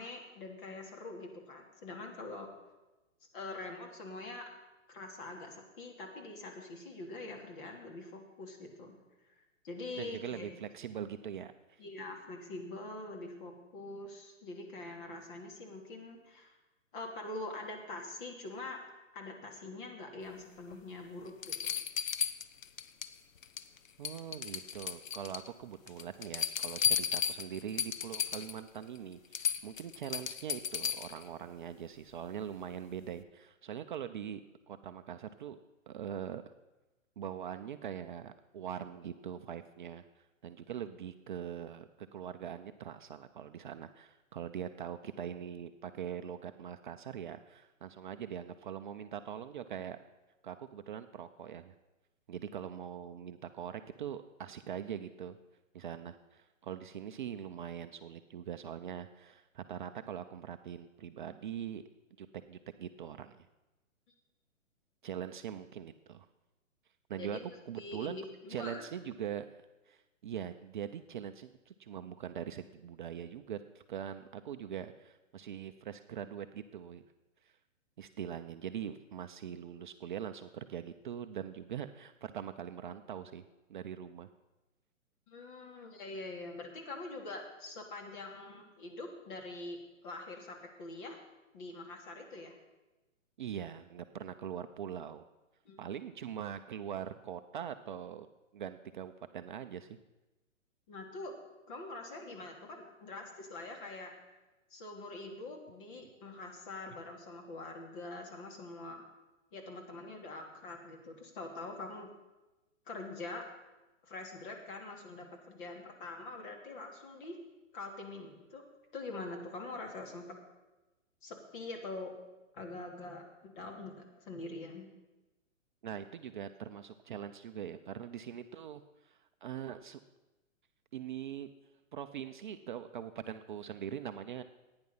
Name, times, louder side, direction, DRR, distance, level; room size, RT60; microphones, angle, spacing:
voice 1, 0.0-2.5 3.3-4.5 4.9-9.0 9.3-9.4 9.6-10.6 11.8-16.5 16.9-18.8 19.1-21.8 67.2-68.8 85.3-89.8 90.0-91.2 91.5-92.5 95.6-95.8 100.9-101.3 101.7-104.1 104.7-109.0 109.5-112.1 112.9-113.5 114.0-117.4 117.7-118.6 118.9-120.4 121.2-122.1 122.5-124.9, left 2 dB, 40° left, 2 dB, 2.8 m, -44 dB
voice 2, 10.0-11.8 24.0-35.6 35.9-36.5 37.2-50.0 50.4-51.7 52.3-55.4 55.7-61.8 62.2-63.5 65.0-66.3 67.1-67.4 67.7-68.2 68.5-77.0 77.4-77.6 78.0-83.4 83.7-84.3 93.4-95.3 95.8-98.3 98.5-100.0 106.0-106.1 125.8-130.0 130.9-131.5 131.9-134.4, right 9 dB, 40° right, 8 dB, 0.5 m, -42 dB
sound 1, 20.7-20.8 21.4-23.1 23.4-23.8 24.0-25.5 25.9-28.6 29.0-29.1 29.3-31.2 32.9-33.0, left 7 dB, 75° left, 0.9 m, -34 dB
15.0 x 9.7 x 5.6 m, 1.1 s
hypercardioid pair, 140°, 40 cm